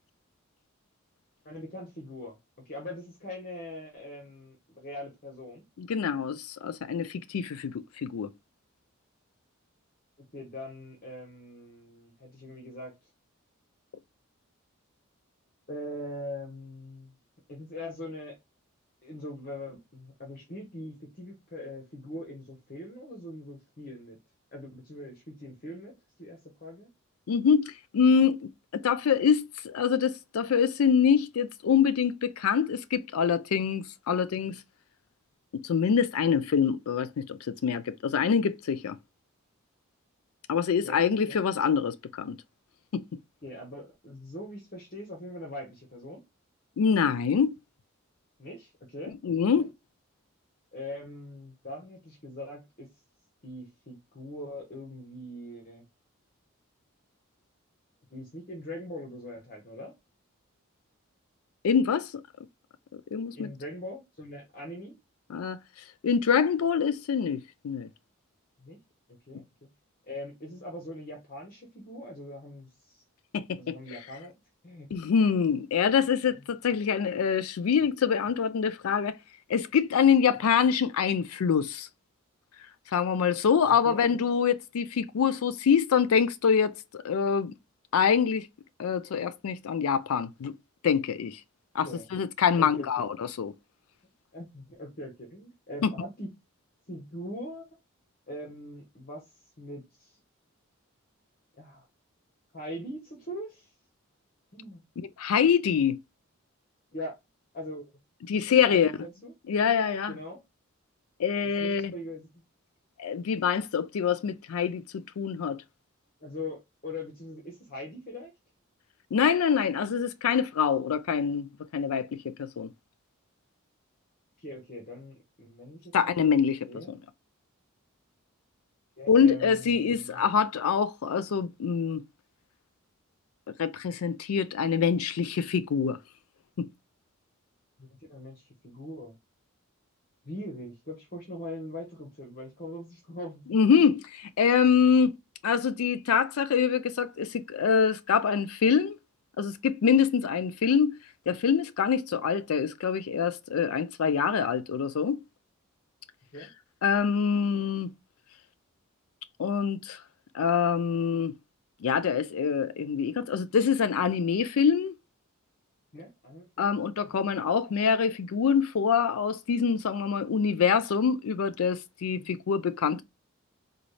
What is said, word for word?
Eine bekannte Figur. Okay, aber das ist keine ähm, reale Person. Genau, es ist also eine fiktive Figur. Okay, dann ähm, hätte ich irgendwie gesagt, ähm, es ist eher so eine, in so, äh, also spielt die fiktive äh, Figur in so Filmen oder so in so Spielen mit? Also beziehungsweise spielt sie in Filmen mit? Das ist die erste Frage. Mhm. Mhm. Dafür ist, also das, dafür ist sie nicht jetzt unbedingt bekannt. Es gibt allerdings, allerdings zumindest einen Film, ich weiß nicht, ob es jetzt mehr gibt. Also einen gibt es sicher. Aber sie ist ja, eigentlich okay. für was anderes bekannt. Okay, aber so wie ich es verstehe, ist auf jeden Fall eine weibliche Person. Nein. Nicht? Okay. Mhm. Ähm, dann hätte ich gesagt, ist die Figur irgendwie... Die ist nicht in Dragon Ball oder so enthalten, oder? In was? Irgendwas in mit... Dragon Ball? So eine Anime? Uh, in Dragon Ball ist sie nicht, ne. Nicht? Okay, okay. Ähm, ist es aber so eine japanische Figur? Also haben es also haben die Japaner? hm, ja, das ist jetzt tatsächlich eine äh, schwierig zu beantwortende Frage. Es gibt einen japanischen Einfluss. Sagen wir mal so, aber okay. wenn du jetzt die Figur so siehst, dann denkst du jetzt... Äh, eigentlich äh, zuerst nicht an Japan, denke ich. Also es ist jetzt kein Manga okay. oder so. Okay, okay. Ähm, hat die Figur ähm, was mit ja, Heidi zu tun? Mit Heidi? Ja, also... Die Serie? Ja, ja, ja. Genau. Äh, wie meinst du, ob die was mit Heidi zu tun hat? Also... Oder beziehungsweise ist es Heidi vielleicht? Nein, nein, nein. Also es ist keine Frau oder kein, keine weibliche Person. Okay, okay, dann männliche da eine männliche Person, ja. ja. Und äh, sie ist, hat auch also mh, repräsentiert eine menschliche Figur. Eine menschliche Figur. Schwierig. Ich glaube, ich brauche noch mal einen weiteren Film, weil ich komme sonst nicht drauf. Mhm. Ähm, also die Tatsache, wie gesagt, es, äh, es gab einen Film, also es gibt mindestens einen Film. Der Film ist gar nicht so alt, der ist, glaube ich, erst äh, ein, zwei Jahre alt oder so. Okay. Ähm, und ähm, ja, der ist äh, irgendwie ganz, also das ist ein Anime-Film. Ja, ähm, und da kommen auch mehrere Figuren vor aus diesem, sagen wir mal, Universum, über das die Figur bekannt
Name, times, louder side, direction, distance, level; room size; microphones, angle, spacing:
voice 1, 1.4-2.4 2.7-5.6 10.3-12.9 15.7-17.1 17.5-18.4 19.0-24.2 24.5-26.9 40.8-41.4 43.4-46.2 48.4-49.1 49.5-49.7 50.7-52.9 53.4-55.8 58.1-59.9 63.3-64.9 68.6-68.8 69.3-69.4 70.1-73.0 73.6-74.3 74.6-74.9 83.8-84.0 91.8-92.1 92.6-93.1 94.3-96.3 96.9-97.7 98.3-99.2 99.6-100.1 101.6-101.9 102.5-103.7 104.5-104.8 106.9-107.2 107.5-107.9 108.7-109.3 110.1-110.4 111.6-112.3 116.2-118.3 124.4-126.3 126.6-126.9 129.0-130.2 137.8-139.1 140.2-143.4 156.3-156.5 165.9-166.8 172.1-172.3, left 1 dB, 40° left, 0.8 m, -41 dB
voice 2, 5.8-8.3 27.3-34.6 35.7-39.0 40.5-42.4 42.9-43.0 46.8-47.5 49.2-49.7 61.6-62.1 63.1-63.5 65.3-65.6 66.0-67.9 73.3-73.8 74.9-79.1 79.5-81.9 82.9-87.5 87.9-88.5 88.8-90.5 90.8-91.4 91.8-93.1 93.4-93.5 95.8-95.9 105.0-106.0 108.3-108.9 109.5-110.2 111.2-111.9 113.0-115.6 119.1-122.7 125.9-126.6 126.9-127.0 129.1-132.0 133.6-136.0 136.6-136.7 143.5-145.1 145.4-149.0 149.4-150.9 151.3-155.2 156.8-157.9 159.4-160.0 160.3-161.3 161.8-164.9 166.6-173.0, left 7 dB, 85° left, 0.4 m, -25 dB
4.0 x 2.2 x 3.2 m
head